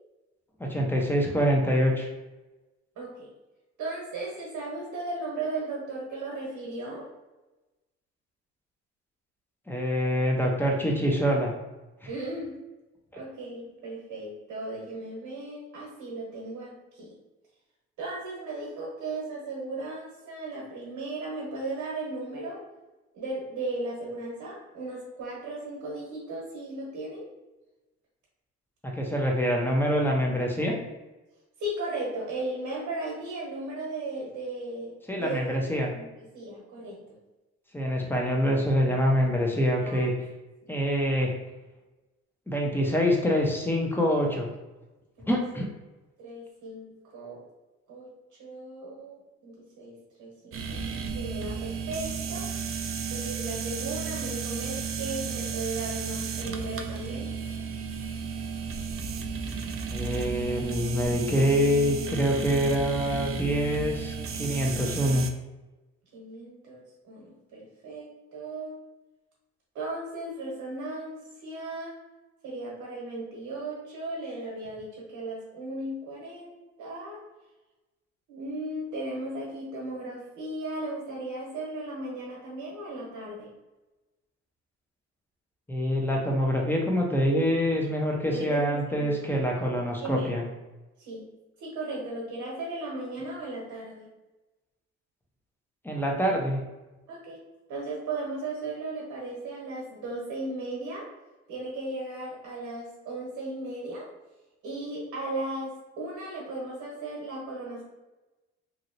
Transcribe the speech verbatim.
ochenta y seis cuarenta y ocho. Ok. Entonces, ¿se sabe usted el nombre del doctor que lo refirió? Eh, doctor Chichisola. Mm, ok, perfecto. Déjeme ver. Ah, sí, lo tengo aquí. Entonces me dijo que esa aseguranza, la primera, ¿me puede dar el número de, de la aseguranza? Unos cuatro o cinco dígitos, si lo tiene. ¿A qué se refiere? ¿Al número de la membresía? Sí, correcto. El member I D, el número de, de, Sí, la de, de la membresía. membresía, correcto. Sí, en español eso se llama membresía, ok. Ah, sí. Eh, veintiséis tres cinco ocho. veintiséis, tres, cinco, ocho, veintiséis, tres, cinco, ocho. Sí, me da perfecto. Entonces la segunda me dijo Medicaid. ¿Me puede dar el, nom- el número también? El Medicaid creo que era diez quinientos uno. Quinientos uno, perfecto. Entonces, resonancia sería para el veintiocho. Le había dicho que a las una y cuarenta. Mm, tenemos aquí tomografía. ¿Le gustaría hacerlo en la mañana también o en la tarde? Y la tomografía, como te dije, es mejor que Sí, es sea más antes que la temprano. colonoscopia. Primero. Sí, sí, correcto. ¿Lo quiere hacer en la mañana o en la tarde? En la tarde. Ok, entonces podemos hacerlo, ¿le parece? A las doce y media. Tiene que llegar a las once y media. Y a las una le podemos hacer la colonoscopia.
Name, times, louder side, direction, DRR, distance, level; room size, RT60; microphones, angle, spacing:
voice 1, 0.6-2.1 9.7-11.5 12.0-12.1 28.8-30.8 35.1-35.9 37.7-40.1 40.7-41.3 42.5-44.5 45.2-45.7 59.9-65.3 85.7-90.4 95.8-96.6, equal, 5° left, -1 dB, 0.8 m, -25 dB
voice 2, 3.0-3.3 3.8-7.0 12.1-12.6 13.1-17.1 18.0-22.6 23.1-27.3 31.6-35.5 35.9-36.1 36.3-37.2 39.6-40.1 45.2-45.6 46.2-46.9 47.1-47.4 47.9-48.1 48.4-52.4 53.1-57.3 66.1-68.8 69.7-71.9 72.4-77.2 78.3-83.5 88.3-89.3 90.0-90.4 91.0-91.3 91.6-94.1 97.1-97.4 97.7-101.0 101.5-104.0 104.6-107.8, right 2 dB, 75° right, -4 dB, 1.1 m, -36 dB
sound 1, 50.5-65.3, right 6 dB, 45° right, 0.4 m, -33 dB
2.8 x 2.8 x 2.7 m, 1.1 s
supercardioid pair, 60°, 32 cm